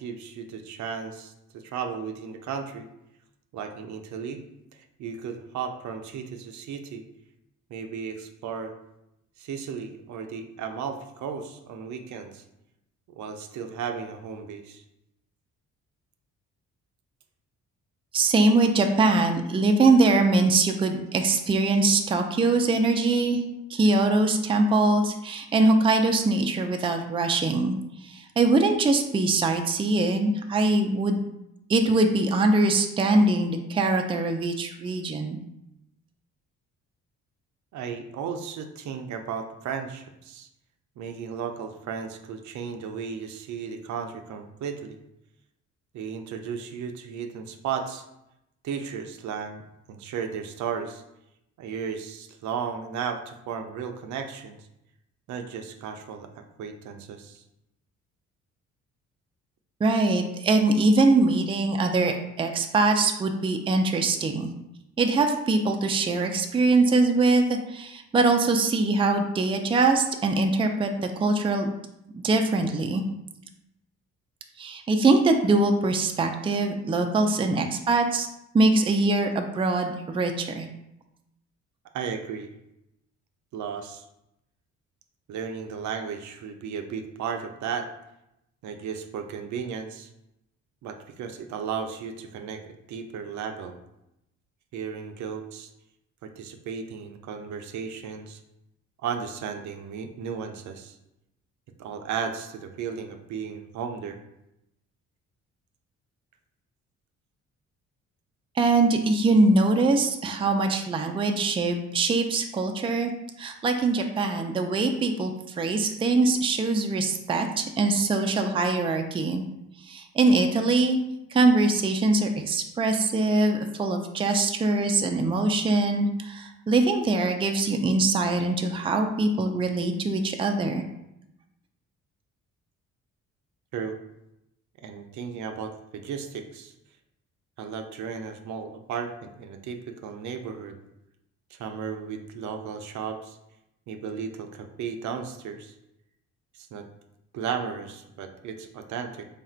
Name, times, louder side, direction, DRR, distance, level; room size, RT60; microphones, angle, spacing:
voice 1, 0.0-2.9 3.5-4.4 4.7-7.0 7.7-8.7 9.4-12.4 13.1-14.8 37.7-40.5 41.0-45.0 45.9-48.0 48.6-49.6 49.9-51.0 51.6-54.7 55.3-56.3 56.6-57.4 77.4-77.6 81.9-82.5 83.5-84.0 85.3-87.9 88.6-90.1 90.8-93.8 94.7-95.7 96.2-98.4 99.0-101.0 101.8-104.2 133.7-134.0 134.8-136.7 137.6-140.8 141.5-143.4 143.9-145.8 146.5-146.9 147.3-149.2, right 6 dB, 70° right, 6 dB, 0.5 m, -35 dB
voice 2, 18.1-23.4 23.7-27.8 28.0-31.2 31.7-35.4 59.8-64.5 65.0-71.7 72.1-73.0 74.6-78.3 78.5-80.7 108.6-113.1 113.4-119.4 119.9-121.0 121.3-130.8, right 2 dB, 20° right, 4 dB, 0.4 m, -23 dB
3.3 x 2.4 x 4.3 m, 0.86 s
cardioid pair, 90°, 30 cm